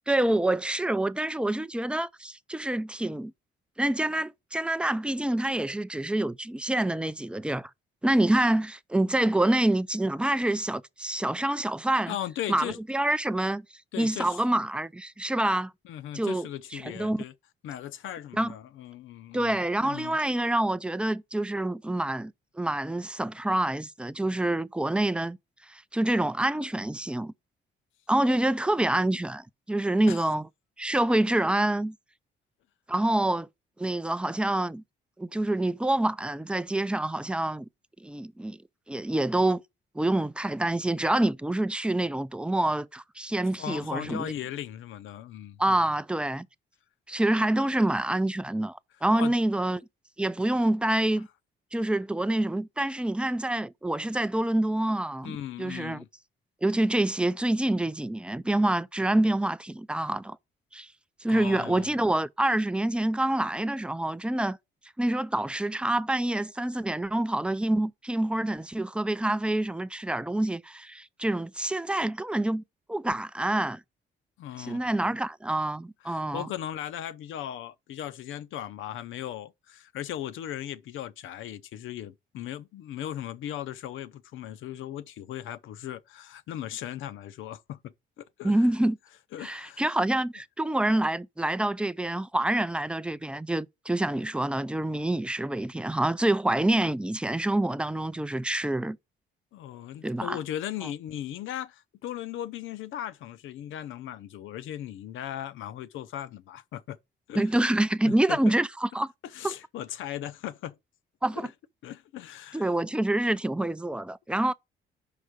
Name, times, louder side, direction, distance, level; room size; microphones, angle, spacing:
voice 1, 0.1-3.3 3.8-7.7 8.0-12.1 12.5-13.6 14.0-15.7 16.1-16.5 16.7-17.2 18.4-18.5 19.3-22.3 22.6-25.4 25.7-27.3 28.1-30.5 30.8-32.0 32.9-33.5 33.8-34.8 35.2-37.7 38.0-38.6 38.9-39.6 40.0-44.3 45.6-46.5 47.1-49.8 50.2-51.3 51.7-56.0 56.6-60.4 60.7-60.9 61.2-64.6 65.0-72.6 72.9-73.8 74.6-76.5 88.4-89.0 89.4-99.0 100.0-100.4 107.4-109.1 109.4-109.5 111.2-111.5 112.5-114.5, right 1 dB, 5° right, 0.4 m, -27 dB
voice 2, 12.1-12.8 13.9-14.4 15.8-17.3 17.6-20.2 30.1-30.2 31.0-31.1 43.6-45.8 49.1-49.3 55.2-56.1 61.3-62.0 74.4-74.8 76.0-88.6 89.3-89.9 99.5-107.0 107.3-107.5 108.0-108.4 109.2-110.8 111.8-112.7, left 11 dB, 80° left, 0.6 m, -38 dB
5.4 x 4.8 x 5.1 m
cardioid pair, 90°, 20 cm